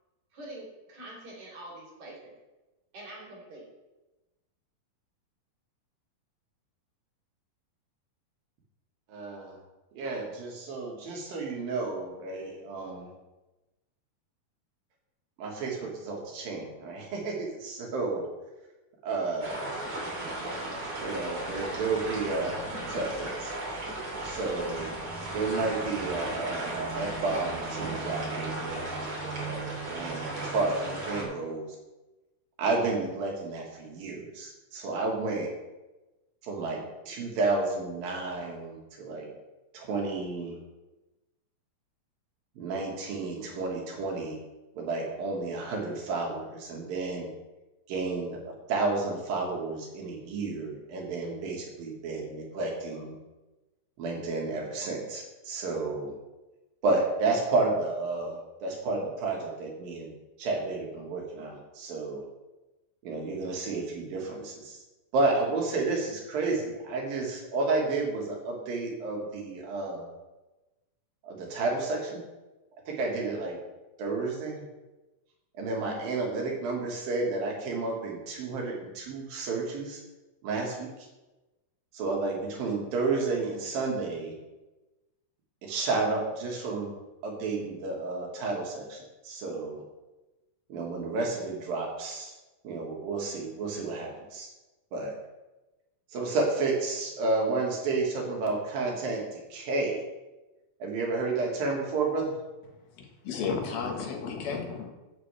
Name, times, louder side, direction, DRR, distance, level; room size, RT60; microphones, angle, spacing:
voice 1, 0.3-2.3 2.9-3.6, right 1 dB, 55° right, -5 dB, 4.7 m, -45 dB
voice 2, 9.1-9.6 9.9-13.1 15.4-18.3 19.0-19.7 21.0-23.5 24.2-25.0 25.3-31.7 32.6-35.5 36.4-39.3 39.7-40.6 42.6-44.4 44.8-47.3 47.9-53.1 54.0-56.1 56.8-60.1 60.4-62.2 63.0-64.8 65.1-70.1 71.2-72.2 72.9-73.6 74.0-74.7 75.6-80.0 80.4-80.9 81.9-84.3 85.6-86.9 87.2-89.8 90.7-92.4 92.6-94.5 94.9-95.1 96.1-100.0 100.8-102.3, right 3 dB, 75° right, -1 dB, 3.6 m, -31 dB
sound 1, 19.4-31.2, right 2 dB, 40° right, 3.3 m, -35 dB
voice 3, 102.7-104.9, left 5 dB, 90° left, 1 dB, 3.5 m, -33 dB
14.0 x 8.8 x 3.4 m, 1.1 s
omnidirectional pair, 4.1 m